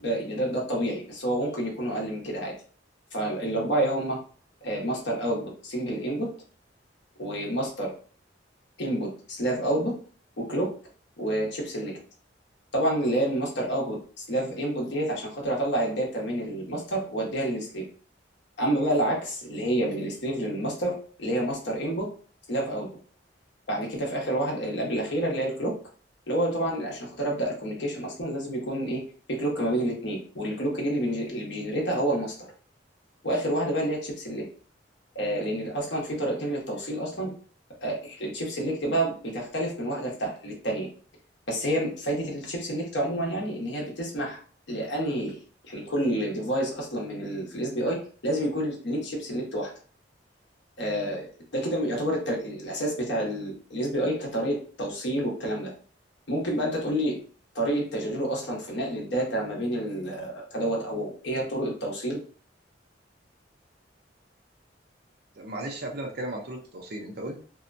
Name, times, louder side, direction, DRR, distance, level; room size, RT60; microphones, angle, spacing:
voice 1, 0.0-2.6 3.1-4.2 4.6-6.3 7.2-7.9 8.8-10.0 10.4-10.7 11.2-12.0 12.7-14.0 14.3-17.9 18.6-22.1 22.5-22.9 23.7-25.8 26.3-29.0 29.3-32.5 33.2-34.5 35.1-37.3 37.8-40.9 41.5-44.4 44.7-45.4 45.6-49.7 50.8-55.7 56.3-57.2 57.5-62.2, right 1 dB, 70° left, -2 dB, 0.9 m, -29 dB
voice 2, 65.4-67.4, right 1 dB, 55° right, 1 dB, 0.6 m, -35 dB
2.7 x 2.1 x 2.5 m, 0.43 s
head